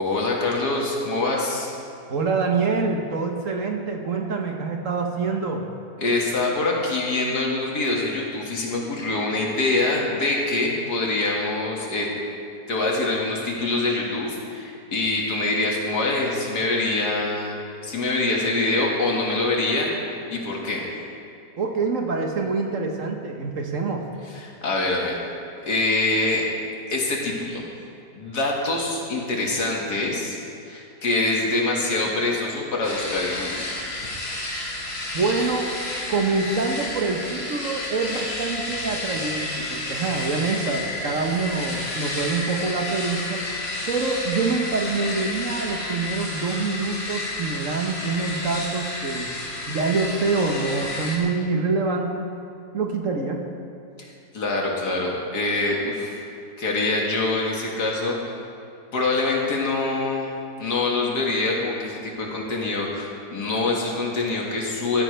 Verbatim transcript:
Hola Carlos, ¿cómo vas? Hola Daniel, todo excelente. Cuéntame, ¿qué has estado haciendo? Estaba por aquí viendo algunos videos en YouTube y se me ocurrió una idea de que podríamos, eh, te voy a decir algunos títulos de YouTube y tú me dirías como, eh, si me vería, si me vería ese video o no me lo vería y por qué. Ok, me parece muy interesante. Empecemos. A ver, a ver. Eh, este título, datos interesantes que es demasiado perezoso para buscar en Google. Bueno, comenzando por el título, es bastante atrayente, porque, ajá, obviamente cada uno nos, nos duele un poco la pereza, pero yo me perdería los primeros dos minutos y me dan unos datos que ya yo sé o no son muy irrelevantes, lo quitaría. Claro, claro. Eh, uf, ¿qué haría yo en ese caso? Probablemente no, no los vería como que ese tipo de contenido no es un contenido que sube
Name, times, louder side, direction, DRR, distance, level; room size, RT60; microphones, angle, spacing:
voice 1, 0.0-1.7 6.0-12.1 12.7-17.6 17.8-19.9 20.3-20.8 24.3-25.2 25.6-26.4 26.9-27.6 28.1-30.4 30.6-33.7 54.0-56.2 56.6-58.2 58.9-60.3 60.6-65.0, left 2 dB, 75° left, -2 dB, 2.4 m, -25 dB
voice 2, 2.1-5.6 21.6-24.1 35.1-35.8 36.1-43.4 43.9-49.3 49.7-52.3 52.7-53.4, right 4 dB, 55° right, 2 dB, 1.4 m, -25 dB
sound 1, 32.8-51.2, left 2 dB, 60° left, 2.6 m, -31 dB
15.0 x 14.5 x 3.3 m, 2.6 s
omnidirectional pair, 1.7 m